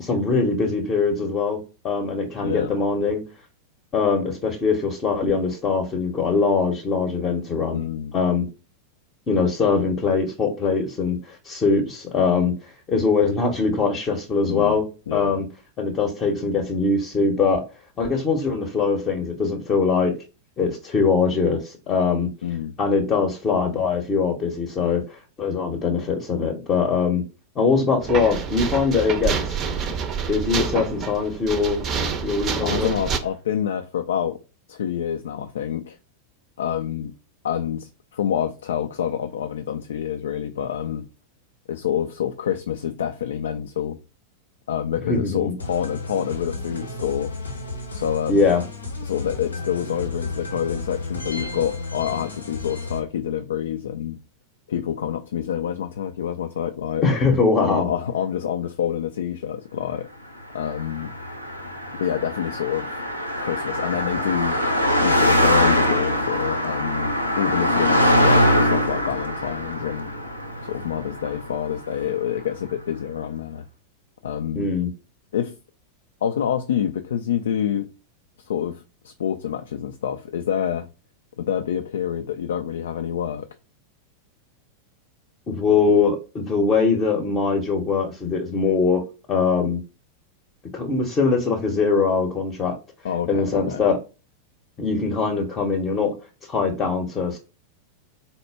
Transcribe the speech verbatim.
some really busy periods as well, um, and it can get Yeah. demanding, um, especially if you're slightly understaffed and you've got a large, large event to run. Mm. Um, you know, serving plates, hot plates, and soups um, is always naturally quite stressful as Mm. well. Yeah. Um, and it does take some getting used to. But I guess once you're in the flow of things, it doesn't feel like it's too arduous. Um, Mm. and it does fly by if you are busy. So those are the benefits of it. But um, I was about to ask, do you find that it gets busy at certain times for your your I think e-commerce? I've, I've been there for about two years now, I think. Um, and from what I've told, because I've, I've I've only done two years really, but um, it's sort of sort of Christmas is definitely mental, um, because it's sort of partnered partnered with a food store, so um, Yeah. sort of it, it spills over into the clothing section. So you've got I, I had to do sort of turkey deliveries and people coming up to me saying, "Where's my turkey? Where's my turkey?" Like, and I, Wow. I, I'm just I'm just folding the t-shirts, like, um, but yeah, definitely sort of Christmas, and then they do you sort of go overboard for um, all the little like for stuff like Valentine's and sort of Mother's Day, Father's Day. It, it gets a bit busier around there. Um, Mm. if I was going to ask you, because you do sort of sporting matches and stuff, is there would there be a period that you don't really have any work? Well, the way that my job works is it's more um, become- similar to like a zero hour contract Oh, in the okay, sense yeah, that you can kind of come in, you're not tied down to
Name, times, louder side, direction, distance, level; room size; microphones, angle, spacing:
voice 1, 0.0-3.2 3.9-7.8 8.1-8.5 9.3-12.5 12.9-15.4 15.8-17.6 18.0-20.2 20.6-22.3 22.8-27.2 27.6-29.6 30.3-31.8 32.2-32.9 45.1-45.5 48.3-48.6 57.0-57.9 74.6-74.9 85.5-89.0 89.3-89.8 90.7-92.8 93.3-94.0 94.8-96.1 96.5-97.4, left 4 dB, 25° left, 0.8 m, -22 dB
voice 2, 2.4-2.7 7.7-8.1 14.4-14.8 15.1-15.4 22.4-22.7 32.6-34.4 34.7-36.0 36.6-37.1 37.4-41.1 41.7-44.0 44.7-47.3 47.9-48.6 49.0-54.2 54.7-57.0 57.6-60.1 60.5-61.1 62.0-63.0 63.4-64.6 65.0-70.1 70.6-73.6 74.2-74.7 75.3-75.6 76.2-77.9 78.4-80.9 81.4-83.5 93.0-93.8, left 9 dB, 65° left, 0.3 m, -27 dB
sound 1, 28.0-33.2, right 6 dB, 30° right, 0.5 m, -27 dB
sound 2, 45.6-53.0, left 3 dB, 80° left, 0.7 m, -32 dB
Car passing by, 60.6-72.1, equal, 90° right, 0.6 m, -22 dB
4.1 x 2.1 x 3.3 m
figure-of-eight pair, 90°, 0 cm